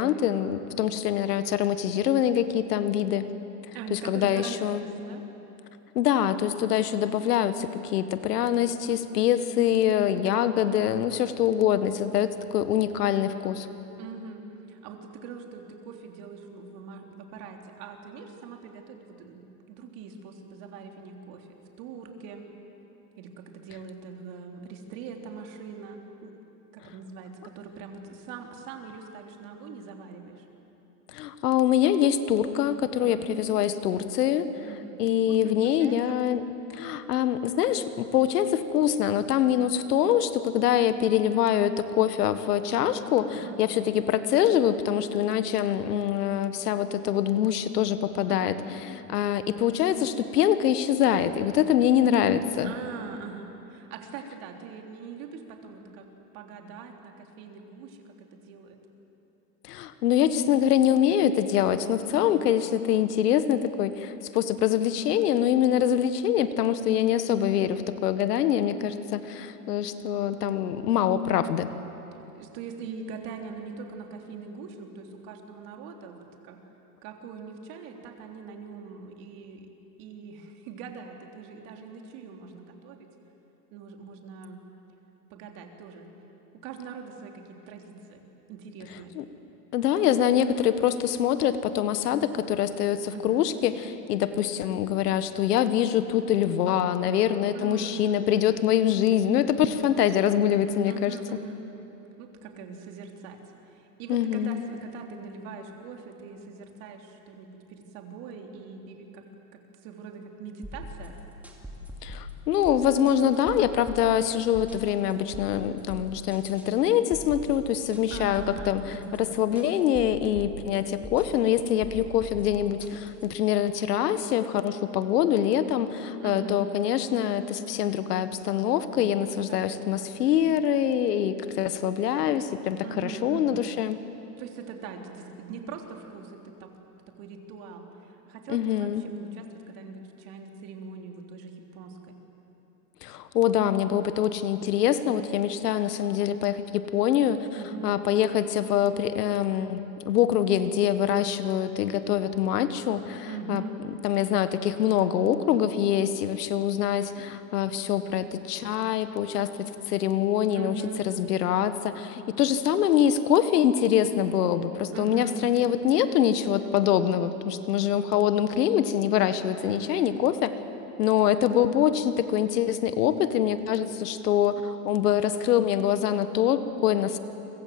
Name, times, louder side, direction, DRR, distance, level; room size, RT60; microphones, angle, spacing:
voice 1, 0.0-3.2 3.9-4.8 5.9-13.7 31.1-34.5 35.0-36.4 36.7-48.5 48.8-52.7 59.7-71.7 89.1-89.2 89.7-101.4 104.1-104.6 112.0-134.0 138.5-139.0 143.0-147.5 147.8-153.6 154.0-159.5 159.9-160.7 161.0-170.5 171.0-177.2, left 10 dB, 70° left, 11 dB, 1.7 m, -24 dB
voice 2, 3.7-5.2 10.2-10.8 14.0-19.4 19.7-22.5 23.2-26.4 26.7-30.4 33.0-33.3 34.6-36.2 43.3-43.6 48.3-48.5 52.6-56.1 56.3-58.8 62.1-62.4 67.3-67.6 72.1-76.2 76.4-76.6 77.0-79.7 80.0-83.1 83.7-84.6 85.3-86.1 86.5-88.2 88.5-89.2 93.1-93.4 97.5-98.2 100.8-101.6 102.2-103.4 103.7-109.2 109.5-111.1 118.1-119.2 126.2-126.6 129.0-130.1 132.8-133.6 134.4-136.7 137.2-142.2 147.5-147.9 153.3-153.8 160.5-161.0 164.9-165.4 169.4-169.9, right 5 dB, 45° right, 3 dB, 3.6 m, -42 dB
sound 1, 110.6-123.5, left 2 dB, 5° right, 2.7 m, -42 dB
30.0 x 25.0 x 7.8 m, 3.0 s
supercardioid pair, 140°, 49 cm